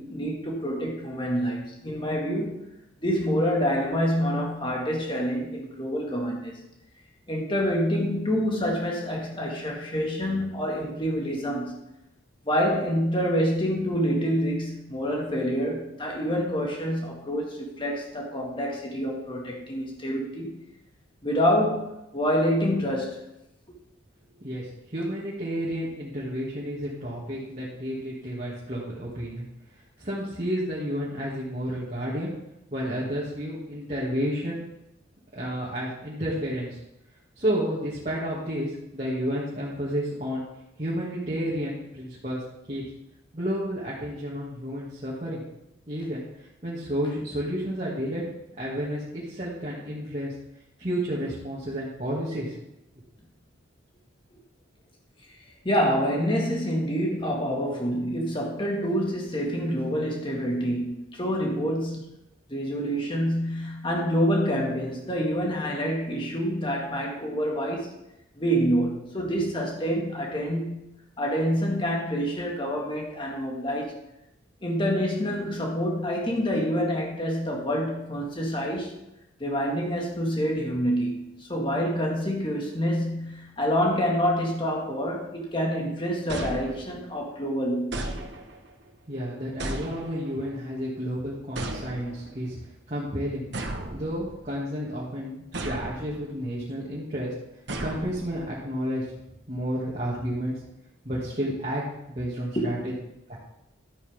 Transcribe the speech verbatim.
need to protect human lives. In my view, this moral dilemma is one of hardest challenge in global governance. Interventing to such as ex- exception or imperialisms, while interventing to little risks moral failure, the even cautious approach reflects the complexity of protecting stability without violating trust. Yes, humanitarian intervention is a topic that deeply divides global opinion. Some sees the U N as a moral guardian, while others view intervention uh, as interference. So, despite of this, the U N's emphasis on humanitarian principles keeps global attention on human suffering. Even when so- solutions are delayed, awareness itself can influence future responses and policies. Yeah, awareness is indeed a powerful if subtle tools is shaping global stability through reports, resolutions, and global campaigns. The U N highlight issues that might otherwise be ignored. So this sustained atten- attention can pressure government and mobilize international support. I think the U N act as the world conscientized, reminding us to share humanity. So while consciousness alone cannot stop war, it can influence the direction of global. Yeah, that idea of the U N as a global conscience is compelling. Though concerns often clashes with national interest, countries may acknowledge moral arguments but still act based on strategy.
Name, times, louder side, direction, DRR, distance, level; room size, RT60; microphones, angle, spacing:
voice 1, 0.0-2.7 3.0-6.6 7.3-11.8 12.4-20.6 21.2-23.2 54.3-54.4 55.6-62.1 62.5-67.9 68.4-70.9 71.2-74.0 74.6-78.9 79.4-81.2 81.5-88.0 102.6-102.7, equal, 25° left, -1 dB, 2.0 m, -27 dB
voice 2, 24.4-29.5 30.0-32.3 32.7-34.6 35.3-36.8 37.4-40.4 40.8-42.4 42.7-42.8 43.3-45.4 45.9-48.2 48.6-50.3 50.8-52.5 89.1-92.6 92.9-93.5 93.9-97.3 97.8-99.0 99.5-100.6 101.0-101.8 102.1-102.8 103.3-103.4, equal, 35° right, -8 dB, 2.3 m, -31 dB
sound 1, 86.3-87.2 87.9-88.7 89.6-90.5 91.5-92.4 93.5-94.6 95.5-96.3 97.7-98.6, right 1 dB, 60° right, 1.3 m, -35 dB
12.5 x 9.2 x 3.7 m, 0.88 s
head